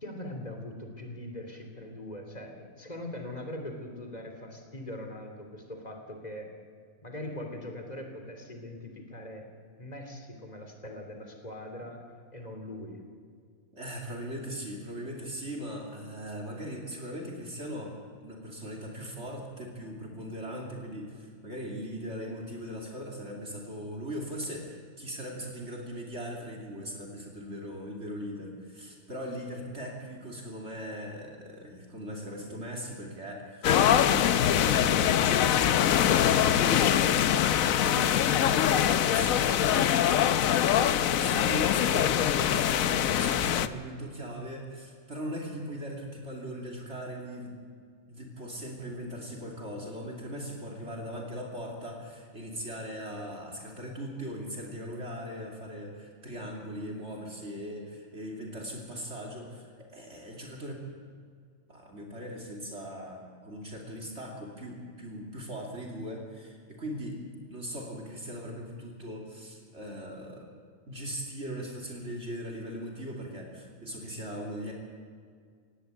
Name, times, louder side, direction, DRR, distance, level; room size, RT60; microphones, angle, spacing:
voice 1, 0.0-6.5 7.0-9.5 9.8-12.0 12.3-13.0 66.8-66.9, left 1 dB, 30° left, 3 dB, 3.1 m, -41 dB
voice 2, 13.7-17.9 18.2-36.9 37.4-47.6 48.1-60.8 61.7-67.2 67.5-70.5 70.9-74.7, equal, 55° right, 0 dB, 3.1 m, -39 dB
sound 1, 33.6-43.7, left 10 dB, 80° left, 1.1 m, -23 dB
18.5 x 17.0 x 8.1 m, 2.1 s
omnidirectional pair, 1.4 m